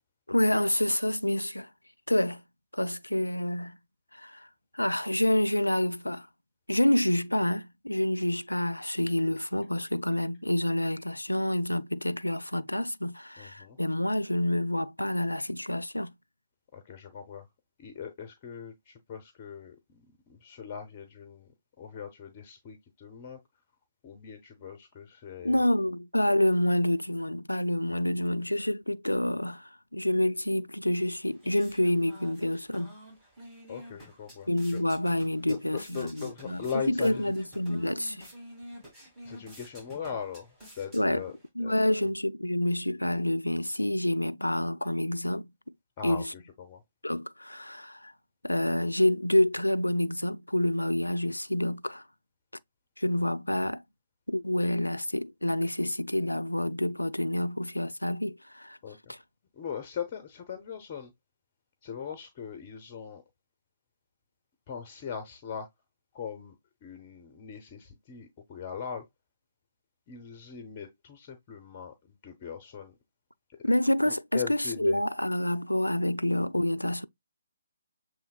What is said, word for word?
Ouais, en ce sens, bien sûr. Très. Parce que ah, je, je n'arrive pas. Je ne juge pas, hein. Je ne juge pas ceux qui le font parce que quand même, ils ont leur intention, ils ont peut-être leur fantasme. Mhm. Mais moi, je ne me vois pas dans la situation. Ok, je comprends. Et, euh, est-ce que tu penses que cela vient d'une ouverture d'esprit qui te manque, ou bien tu penses que c'est... Non, pas le moindre du monde, pas le moindre du monde. Je suis plutôt, je me dis plutôt, je suis, je If peux your aimer qu'une mother personne. only Ok, knew, je comprends. Je ne Donc, vois pas aimer deux donc- donc- personnes. donc- donc, je là, il suis pas s'agit très d'une... disponible là-dessus. C'est une question morale alors. Ouais, C'est-à-dire... euh, ouais, je ne suis, je ne me suis pas levée ainsi. J'ai mes parents comme exemple. Ah, Ils, ok, je comprends. donc, euh, j'ai deux très bons exemples pour le mariage aussi. Donc, je ne Hmm. vois pas où est la, la nécessité d'avoir deux partenaires pour faire sa vie. Ok. Bon, certaines, certaines personnes, c'est parce qu'ils ont pensé à cela comme une nécessité au préalable. Ils aimaient tout simplement deux personnes, euh, Mais je ou pense, est-ce elles que cela aimaient. a un rapport avec leur orientation?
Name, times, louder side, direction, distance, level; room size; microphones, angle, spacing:
voice 1, 0.3-1.7 2.1-2.4 2.7-3.8 4.1-4.5 4.7-6.3 6.7-16.1 25.4-32.9 34.5-36.6 36.9-38.3 40.9-41.2 41.6-45.5 46.0-46.2 47.0-48.1 48.4-52.0 53.0-53.8 54.3-58.8 73.6-77.1, left 1 dB, 85° left, 0.3 m, -28 dB
voice 2, 13.4-13.8 16.7-17.5 17.8-21.5 21.8-23.4 24.0-25.7 33.7-34.8 35.4-37.4 39.2-41.9 46.0-46.8 53.1-53.3 58.8-59.0 59.5-61.1 61.8-63.2 64.7-65.7 66.1-66.5 66.8-69.1 70.1-72.9 73.6-75.0, left 7 dB, 30° left, 0.7 m, -40 dB
sound 1, 30.9-41.5, equal, 15° right, 2.3 m, -50 dB
7.0 x 3.1 x 2.3 m
figure-of-eight pair, 140°, 0 cm